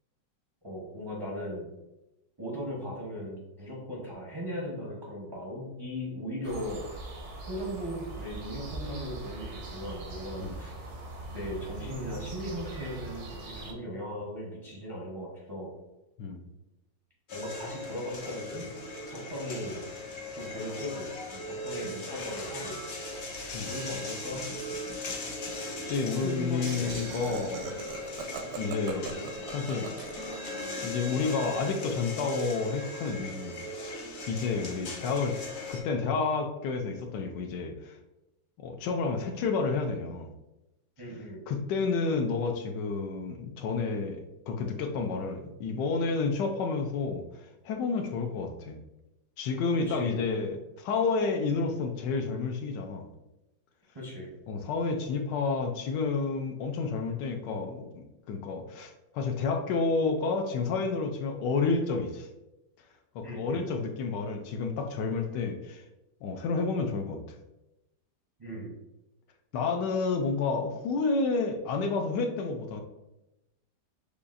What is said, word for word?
어, 뭔가 나는 오더를 받으면 무조건 다 해내야 된다는 그런 마음이 오히려 행정부의 능력 평가를 보여주겠지만 뭔가 내 정신이나 심리 상태에는 좋은 영향을 미치지는 않은 것 같아서 음. 뭔가 다시 돌아간다면은 적당히 좀 배우고 적당히 못한다고 하고 이제 모르는 거 이제 사실 이제 우리가 아직도 젊다고 생각하는 중이고 이제 우리 대학을 그땐 대학교에서 있었던 이유고 이제 어, 취업을 하면 새 출발을 해야 되냐. 음, 그때는 너가 지금 전에 그렇게 느꼈던 말을 이번에는 취업하면서 해보면 좋을 것 같아. 지금이 딱 그치, 이제 사회인으로서 제일 젊은 시기잖아. 그치. 어, 사회에 진입하 지금 엄청 젊을 때니까 그러니까 사실 대학교가 지금 사회인으로 치면 어릴 적이지. 어, 그 어릴 음, 적 느낀 말을 지금 딱 젊을 때 어, 새로 해보면 좋을 것 같아. 음, 나는 뭔가 후회 안 해봐서 후회했던 것보다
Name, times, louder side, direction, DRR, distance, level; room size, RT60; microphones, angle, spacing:
voice 1, 0.6-1.7 2.4-6.8 7.5-10.8 11.3-15.7 17.3-18.7 19.1-19.8 20.3-22.8 23.2-23.3 23.6-24.5 25.8-27.0 41.0-41.4 49.8-50.2 53.9-54.3 63.2-63.7 68.4-68.7, equal, 25° right, -5 dB, 0.5 m, -38 dB
sound 1, 6.4-13.7, right 2 dB, 60° right, 0.7 m, -41 dB
sound 2, 17.3-35.8, left 2 dB, 60° left, 0.7 m, -38 dB
Laughter, 22.9-30.5, right 5 dB, 75° right, 1.2 m, -43 dB
voice 2, 25.9-27.7 28.6-29.9 30.8-33.6 34.3-35.4 35.7-38.0 38.6-40.3 41.5-44.2 44.5-48.7 49.4-53.1 54.5-62.3 63.1-65.8 66.2-67.2 69.5-72.8, left 4 dB, 75° left, 5 dB, 1.1 m, -30 dB
6.7 x 2.3 x 2.5 m, 0.95 s
omnidirectional pair, 2.0 m